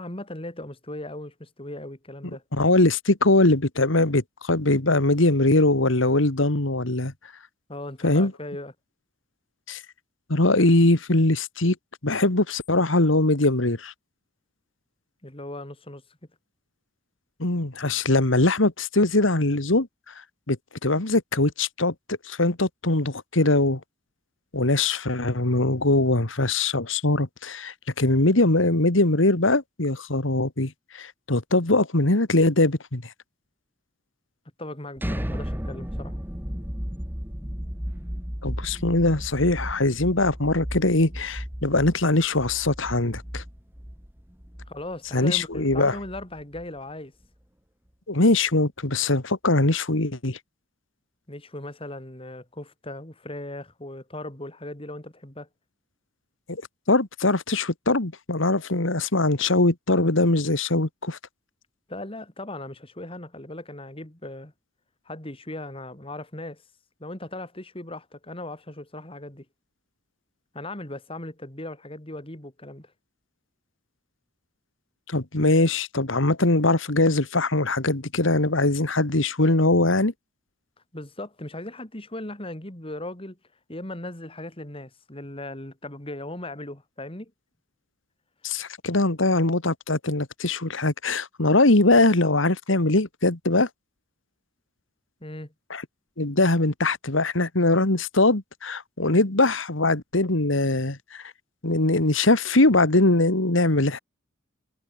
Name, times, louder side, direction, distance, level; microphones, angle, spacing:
voice 1, 0.0-2.4 7.7-8.7 15.2-16.0 34.6-36.2 44.7-47.1 51.3-55.5 61.9-64.5 65.0-66.6 67.0-69.5 70.5-72.9 80.9-83.4 83.7-87.3 95.2-95.5, left 1 dB, 30° left, 3.2 m, -38 dB
voice 2, 2.5-7.1 8.0-8.3 9.7-9.8 10.3-11.8 12.0-13.9 17.4-19.9 20.5-20.6 20.8-21.9 22.3-23.8 24.5-33.1 38.4-43.4 45.1-46.0 48.1-50.4 56.5-56.6 56.9-61.2 75.1-80.1 88.4-93.7 95.7-95.8 96.2-101.2 101.6-104.0, left 2 dB, 75° left, 2.2 m, -22 dB
sound 1, 35.0-46.8, equal, 10° right, 2.8 m, -34 dB
head